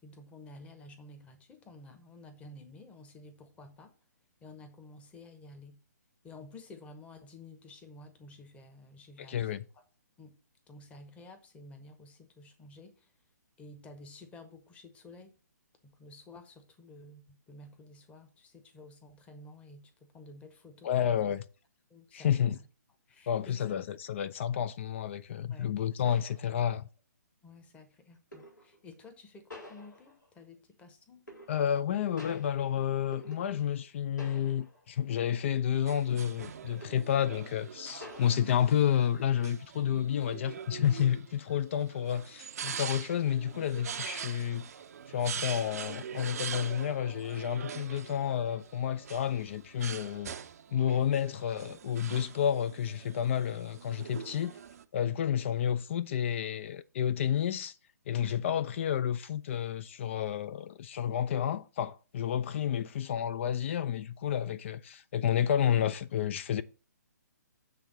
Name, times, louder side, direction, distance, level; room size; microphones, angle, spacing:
voice 1, 0.0-3.9 4.4-5.8 6.2-9.4 9.7-9.8 10.2-10.4 10.7-13.1 13.6-15.3 15.8-21.3 21.9-22.7 23.1-23.8 25.5-26.0 27.4-31.2, left 2 dB, 15° left, 1.0 m, -52 dB
voice 2, 9.3-9.6 20.8-21.4 22.1-22.6 23.3-26.8 31.5-44.7 45.1-50.3 50.7-54.5 54.9-57.7 58.1-66.6, left 9 dB, 40° left, 0.4 m, -30 dB
sound 1, 25.4-25.5 26.0-27.0 28.3-28.8 29.5-30.4 31.3-31.9 32.2-33.9 34.2-34.9 35.3-35.5 36.8-37.3 38.0-38.5, left 1 dB, 85° left, 3.8 m, -50 dB
sound 2, 35.7-54.8, right 8 dB, 55° right, 0.6 m, -43 dB
7.6 x 3.6 x 6.5 m
figure-of-eight pair, 130°, 10 cm